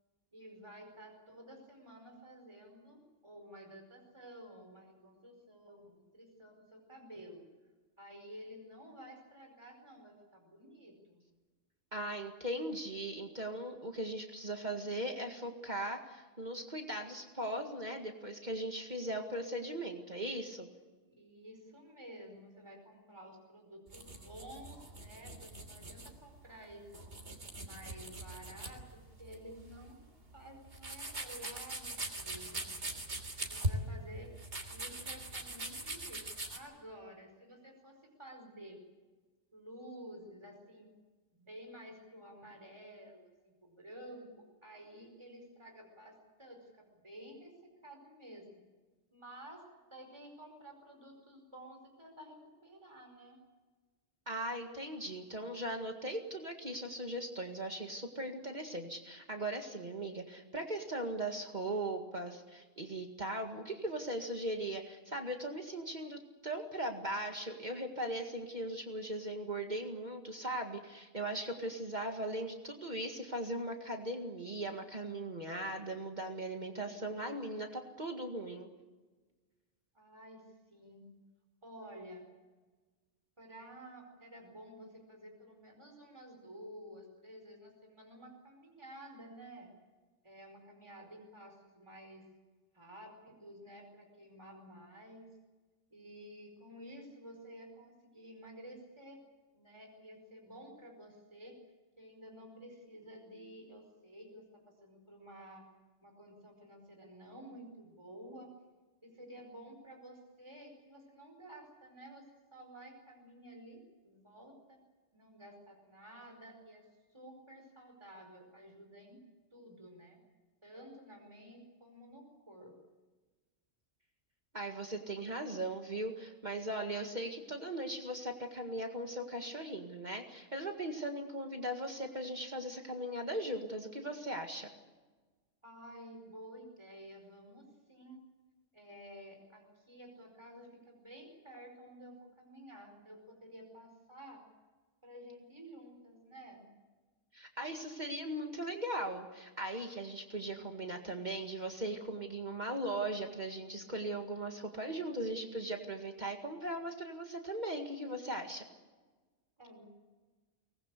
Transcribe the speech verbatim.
e vai estar toda semana fazendo ou uma hidratação, ou uma reconstrução, uma nutrição no seu cabelo. Aí ele não vai estragar, não, vai ficar bonito. Ah, entendi. Então, o que a gente precisa fazer é focar nos cuidados pós, né, depois que a gente fizer o procedimento, é isso? Isso mesmo, você vai comprar os produtos bons, né? Porque não adianta comprar esses mais baratos que eles não fazem, não entra lá no cabelo. Não vai fazer perfeitamente bonito. Agora, se você fosse fazer luzes assim, bem mais pro amarelo, assim, pro branco, aí ele estraga bastante, fica bem ressecado mesmo. Mas daí tem que comprar produtos bons e tentar recuperar, né? Ah, entendi. Então já anotei tudo aqui, suas sugestões. Eu achei super interessante. Agora sim, amiga, para a questão das roupas e tal, o que que você sugeria? Sabe, eu tô me sentindo tão para baixo. Eu reparei assim que nos últimos dias eu engordei muito, sabe? Eu acho que eu precisava, além de tudo isso, ir fazer uma academia, uma caminhada, mudar minha alimentação. Ai, menina, tá tudo ruim. Ai, sim. Olha, pra... era bom você fazer pelo menos umas duas, três vezes na semana uma caminhada, né? É uma caminhada em passos mais rápidos, né, para queimar mais. E com isso você ia conseguir emagrecer, né? Ia ser bom para você que ainda não precisa de. Eu sei que você está passando por uma, uma condição financeira não muito boa. E seria bom para você que você não gasta, né? Você só vai, caminha ali, volta, não gasta nada e é super saudável, ajuda em tudo, né? Tanto na mente como no corpo. Ai, você tem razão, viu? Mas olha, eu sei que toda noite você é para caminhar com o seu cachorrinho, né? Eu tô pensando em convidar você pra gente fazer essa caminhada juntas. O que você acha? Ai, boa ideia, vamos sim. É, aqui a tua casa fica bem perto onde eu vou caminhar. Daí eu poderia passar para a gente ir juntas, né? Ah, isso seria muito legal. Aí que a gente podia combinar também de você ir comigo em uma loja pra gente escolher algumas roupas juntas. A gente podia aproveitar e comprar umas pra você também. O que que você acha? É,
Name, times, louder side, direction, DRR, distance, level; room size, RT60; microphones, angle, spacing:
voice 1, 0.3-7.4 8.0-11.2 21.0-27.0 27.6-32.7 33.5-34.3 34.7-38.8 39.5-40.9 41.3-48.5 49.1-49.6 49.9-53.4 79.9-80.4 80.7-81.1 81.6-82.3 83.4-89.7 90.2-92.2 92.7-95.3 95.9-99.2 99.5-101.6 102.0-105.6 106.0-108.5 109.0-114.8 115.1-116.8 117.1-119.2 119.5-120.2 120.6-122.7 135.6-138.3 138.7-144.4 145.0-146.7 150.3-150.6 159.6-159.9, equal, 25° right, 3 dB, 5.1 m, -52 dB
voice 2, 11.9-20.7 54.3-78.7 124.5-134.7 147.3-158.6, right 1 dB, 40° right, 3 dB, 2.1 m, -39 dB
sound 1, 23.9-36.6, right 1 dB, 75° right, 3.6 m, -42 dB
24.0 x 20.0 x 8.3 m, 1.3 s
omnidirectional pair, 1.2 m